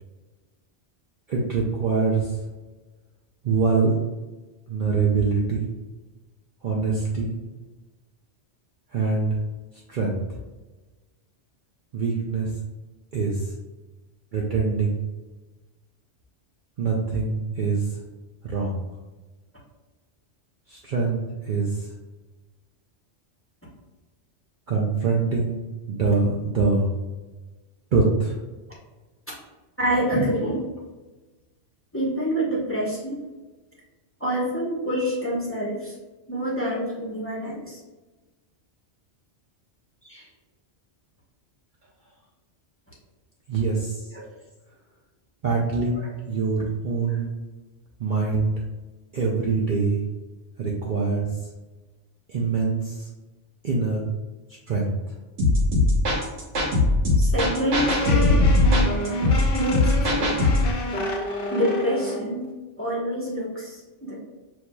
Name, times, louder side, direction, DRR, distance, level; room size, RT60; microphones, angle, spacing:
voice 1, 1.3-2.3 3.4-3.9 4.7-5.6 6.6-7.3 8.9-9.3 9.9-10.2 11.9-12.5 13.1-13.4 14.3-15.0 16.8-17.8 18.4-18.8 20.7-21.2 21.5-21.7 24.7-25.5 25.9-26.9 27.9-28.3 43.5-44.0 45.4-47.3 48.0-48.5 49.1-50.0 50.6-51.3 52.3-53.1 53.6-54.0 54.7-54.9, right 4 dB, 55° right, -3 dB, 0.7 m, -24 dB
voice 2, 29.8-30.6 31.9-33.2 34.2-35.9 36.3-37.8 40.0-40.3 44.1-44.2 46.0-46.1 47.1-47.2 57.2-58.4 59.5-60.4 61.3-62.4 62.8-64.1, equal, 10° left, -6 dB, 0.9 m, -27 dB
sound 1, 55.4-60.7, left 2 dB, 80° right, 1.3 m, -20 dB
sound 2, 57.7-62.3, left 1 dB, 55° left, 0.8 m, -29 dB
6.1 x 2.7 x 2.2 m, 1.2 s
omnidirectional pair, 1.2 m